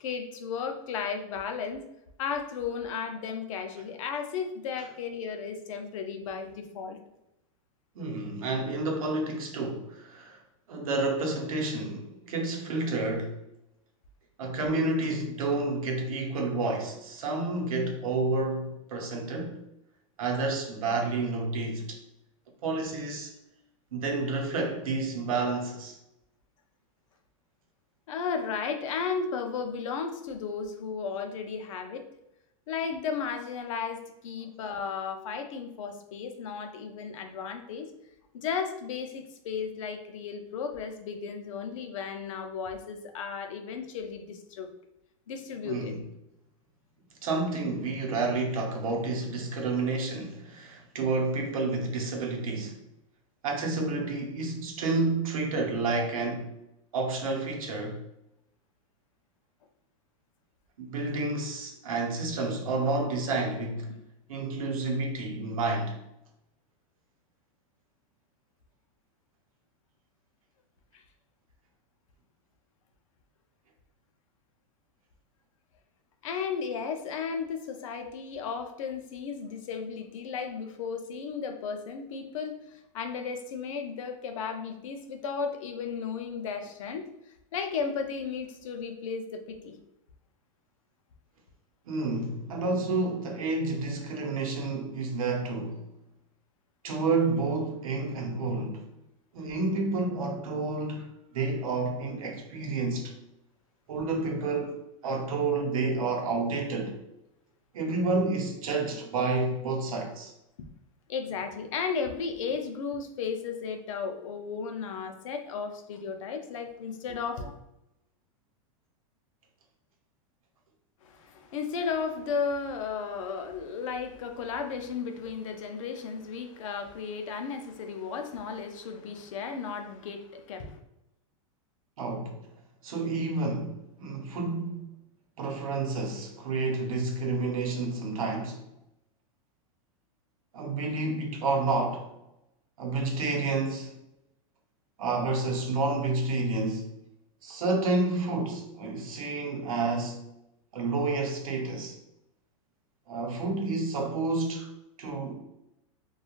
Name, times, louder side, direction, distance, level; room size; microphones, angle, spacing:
voice 1, 0.0-1.9 2.2-7.0 28.1-32.0 32.7-37.9 38.3-44.7 45.3-45.9 51.0-51.1 55.9-56.1 70.9-71.0 76.2-87.1 87.5-89.8 111.1-117.5 121.0-130.8, left 6 dB, 70° left, 0.5 m, -34 dB
voice 2, 7.9-10.4 10.7-13.3 14.4-19.6 20.2-22.0 22.6-23.3 23.9-26.0 45.6-46.0 47.2-52.8 53.4-56.5 56.9-58.0 60.8-63.9 64.3-66.0 91.9-95.8 96.8-98.9 99.3-101.1 101.3-103.1 103.9-107.0 107.7-110.3 132.0-132.3 132.8-134.9 135.4-138.6 140.5-142.1 142.8-143.9 145.0-146.9 147.4-150.2 150.7-152.0 153.1-154.7 155.0-155.4, right 3 dB, 90° right, 0.8 m, -30 dB
3.0 x 2.3 x 2.4 m
supercardioid pair, 155°, 17 cm